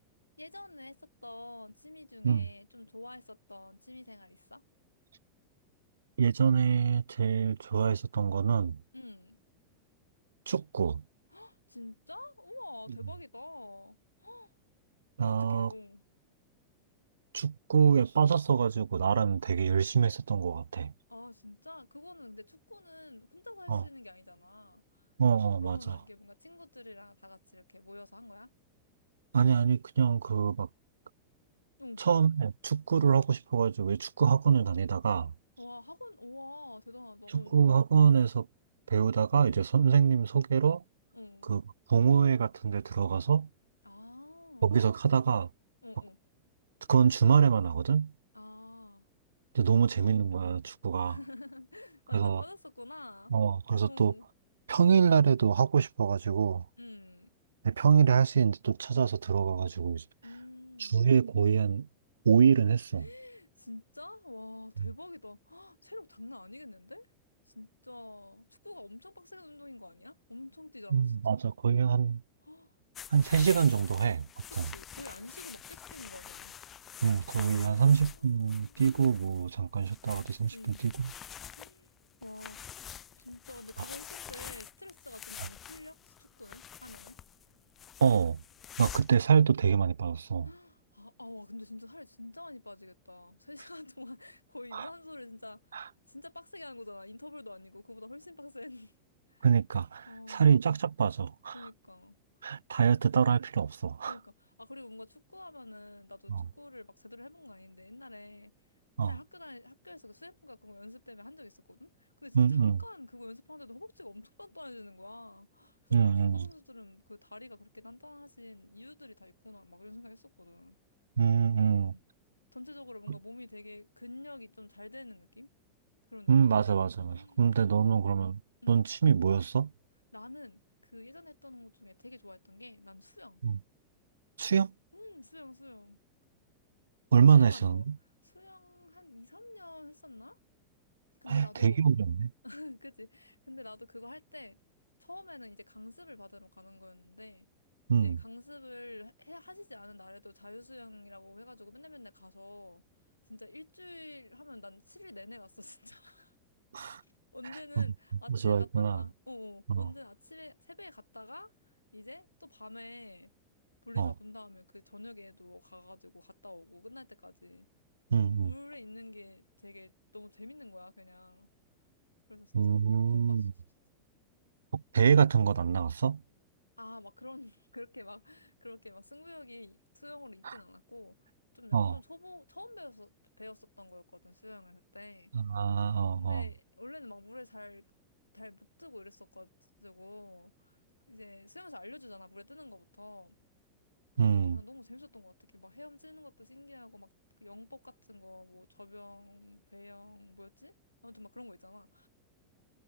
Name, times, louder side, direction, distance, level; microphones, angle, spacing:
voice 1, 0.4-4.6 8.9-9.4 11.3-14.5 15.3-16.0 21.1-24.8 25.6-28.5 31.8-32.0 35.6-37.6 41.1-41.6 43.8-44.9 45.8-46.2 48.3-49.0 49.7-50.1 51.0-53.4 53.9-54.3 56.8-57.3 60.2-61.0 62.9-67.1 67.5-71.4 72.4-72.7 74.5-76.5 77.5-78.8 80.5-80.8 81.6-81.9 82.2-82.6 83.2-87.2 90.4-95.6 96.1-98.9 99.3-99.5 100.1-100.5 101.5-102.2 102.9-103.0 104.1-108.5 109.0-120.8 121.5-122.0 122.5-125.5 126.1-126.6 127.1-127.4 127.7-128.1 128.6-128.8 130.1-133.4 134.9-136.0 137.3-137.9 138.2-140.4 141.2-141.8 142.4-144.6 145.0-147.5 147.9-152.8 153.3-156.3 157.3-161.5 161.9-163.3 163.9-167.7 168.2-171.5 172.3-173.5 176.8-181.1 181.5-183.1 183.4-185.3 186.1-187.9 188.3-189.5 189.8-190.7 191.1-193.4 194.2-197.1 197.4-200.7 201.0-202.1, left 2 dB, 85° left, 3.8 m, -48 dB
voice 2, 6.2-8.8 10.5-11.0 15.2-15.7 17.3-20.9 23.7-23.8 25.2-26.0 29.3-30.7 32.0-35.3 37.3-38.5 38.9-40.8 41.5-41.6 41.9-43.5 44.6-45.5 46.9-48.1 49.5-51.2 52.1-52.4 53.3-54.1 54.7-56.6 57.6-60.0 60.8-61.9 62.3-63.1 70.9-72.2 73.1-74.3 74.6-74.7 77.0-81.1 88.0-88.4 88.8-90.5 94.7-94.9 95.7-95.8 99.4-101.6 102.4-104.1 106.3-106.4 109.0-109.1 112.3-112.8 115.9-116.5 121.2-121.9 123.1-123.2 126.3-128.4 128.7-129.7 133.4-133.6 134.4-134.7 137.1-138.0 141.3-142.3 147.9-148.2 156.7-157.0 157.8-157.9 158.3-159.0 159.7-159.9 164.0-164.1 168.1-168.5 172.5-173.5 174.7-176.2 180.4-180.5 181.7-182.0 185.3-186.4 194.2-194.6, right 7 dB, 70° right, 0.5 m, -25 dB
sound 1, 73.0-89.3, left 9 dB, 25° left, 7.5 m, -47 dB
figure-of-eight pair, 90°, 0 cm